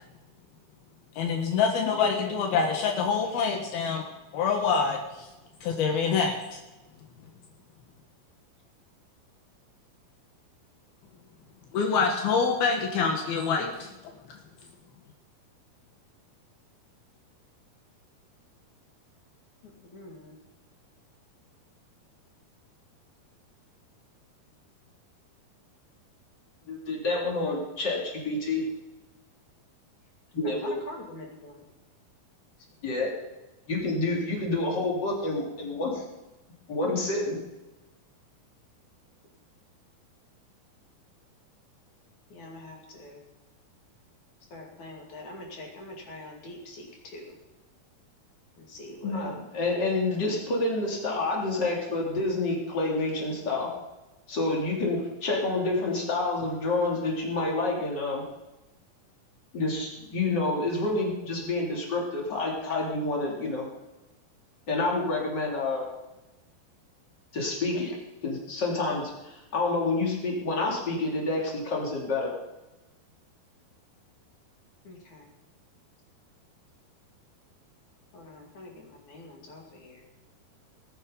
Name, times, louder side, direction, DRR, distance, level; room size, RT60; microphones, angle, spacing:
voice 1, 1.2-4.0 4.3-5.3 5.6-6.6 11.7-13.7, left 5 dB, 80° left, 2 dB, 3.2 m, -26 dB
voice 2, 1.9-2.3 2.7-2.8 13.5-13.9 19.6-20.4 30.4-31.6 42.3-43.2 44.5-47.4 48.6-49.3 74.8-75.3 78.1-80.0, left 2 dB, 55° left, 0 dB, 3.6 m, -43 dB
voice 3, 26.7-28.7 30.3-30.6 32.8-33.1 33.7-36.0 36.7-37.4 49.0-53.7 54.3-58.2 59.5-63.6 64.7-65.9 67.3-67.9 68.2-72.3, left 2 dB, 30° left, -2 dB, 3.6 m, -28 dB
19.5 x 9.7 x 5.4 m, 1.0 s
omnidirectional pair, 4.4 m